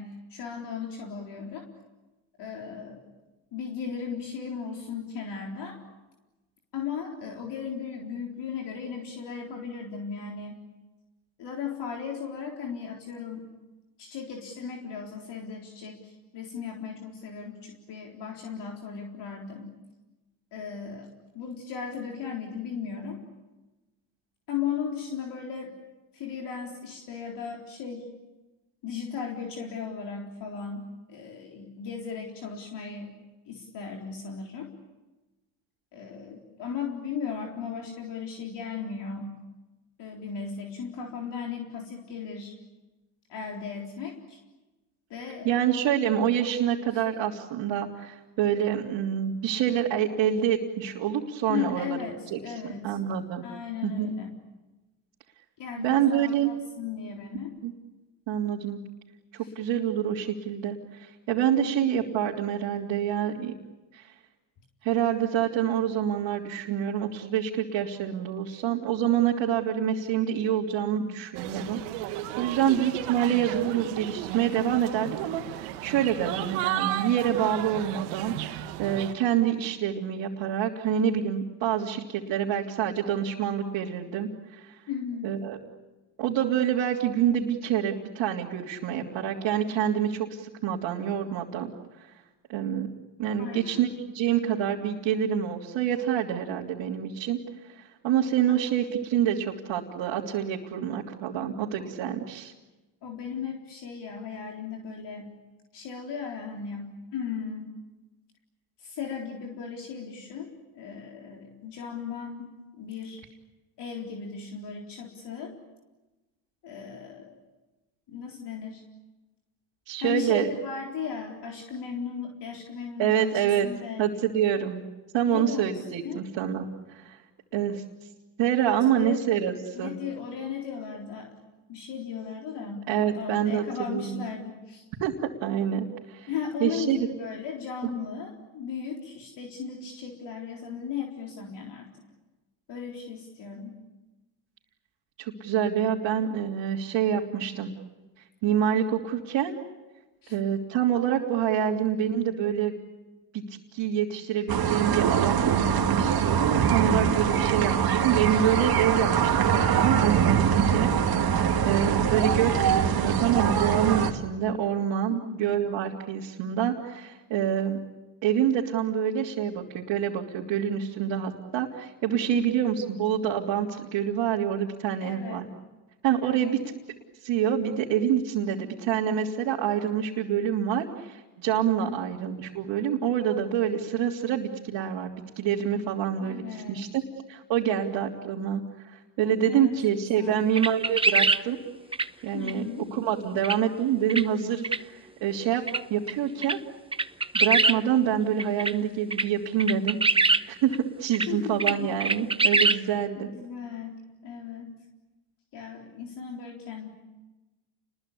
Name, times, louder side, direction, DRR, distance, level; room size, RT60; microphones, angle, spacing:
voice 1, 0.0-1.7 2.4-3.1 3.5-5.8 6.7-10.6 11.4-13.4 14.0-19.7 20.5-21.1 21.3-23.2 24.5-25.7 26.1-28.1 28.8-33.1 33.5-34.7 35.9-39.4 40.0-42.6 43.3-44.4 45.1-45.7 46.9-47.0 51.5-53.0 53.4-54.3 55.6-57.5 59.4-59.5 61.5-62.0 68.5-68.6 72.6-72.8 84.9-85.3 93.4-93.8 103.0-105.3 105.7-107.7 108.8-113.2 113.8-115.5 116.6-117.4 118.1-118.8 120.0-124.0 125.2-126.2 128.7-129.2 129.8-131.3 131.7-134.8 136.3-141.9 142.7-143.8 150.2-150.4 157.5-157.6 165.1-165.4 172.3-172.6 175.0-175.4 176.2-176.5 178.4-178.6 181.8-181.9 186.2-186.9 189.4-189.8 190.2-190.4 192.3-192.9 201.3-202.0 203.1-204.8 205.5-206.9, left 6 dB, 60° left, 1 dB, 4.1 m, -36 dB
voice 2, 45.4-52.0 52.3-52.4 52.8-53.4 53.8-54.1 55.8-56.5 57.6-57.7 58.3-58.8 59.3-63.5 63.9-64.1 64.8-84.7 85.2-85.6 86.2-91.7 92.5-92.9 93.2-93.9 94.1-97.4 97.7-102.5 119.9-120.5 123.0-123.7 124.0-124.8 125.1-127.2 127.5-127.8 128.4-130.0 132.9-134.2 135.0-135.1 135.4-136.3 136.6-137.0 145.2-147.7 148.4-149.5 150.3-152.7 153.3-153.4 153.7-167.8 168.2-175.4 176.0-176.7 177.2-185.1 185.4-187.0 187.3-191.6 192.2-192.6 192.9-195.6 195.9-196.6 197.3-200.0 200.5-203.3, right 9 dB, 65° right, -3 dB, 3.3 m, -27 dB
Nanjing Road East to Peoples Square Shanghai, 71.3-79.1, right 15 dB, 85° right, 1.7 m, -34 dB
sound 1, 154.5-164.1, right 8 dB, 50° right, 2.6 m, -23 dB
sound 2, 190.6-191.4 191.9-192.1 192.5-192.6 193.4-193.6 194.1-194.2 194.6-194.8 195.7-195.8 196.1-196.2 196.4-196.6 196.9-197.8 198.4-198.7 199.1-199.3 199.6-200.4 200.7-200.8 201.1-201.3 201.6-201.7 202.0-202.8, right 3 dB, 10° right, 0.9 m, -22 dB
30.0 x 21.5 x 8.6 m, 1.1 s
supercardioid pair, 80°, 47 cm